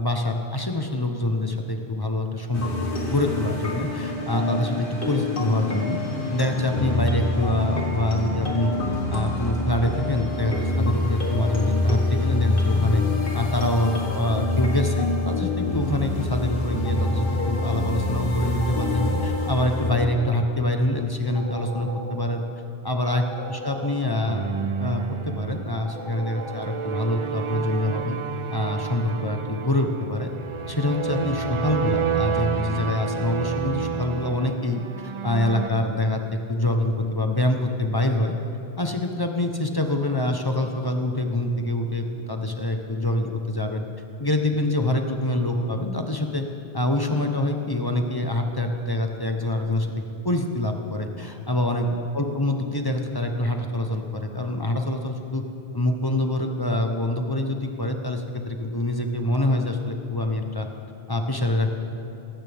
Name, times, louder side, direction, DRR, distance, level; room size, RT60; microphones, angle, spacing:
voice 1, 0.0-6.0 6.3-8.7 9.1-13.0 13.3-22.4 22.8-23.2 23.5-28.2 28.5-30.3 30.7-36.2 36.5-38.4 38.8-43.8 44.2-46.4 46.7-49.9 50.2-55.4 55.7-60.7 61.1-61.7, left 1 dB, 25° left, 4 dB, 0.9 m, -25 dB
Waiting and Watching, 2.5-19.9, left 2 dB, 55° left, 2.4 m, -26 dB
sound 1, 16.8-17.6 18.6-19.4 21.3-22.1 23.1-23.9 25.8-26.6, left 1 dB, 70° right, 4.0 m, -37 dB
sound 2, 24.3-35.7, right 7 dB, 50° right, 0.4 m, -30 dB
18.5 x 16.5 x 3.5 m, 2.9 s
omnidirectional pair, 1.1 m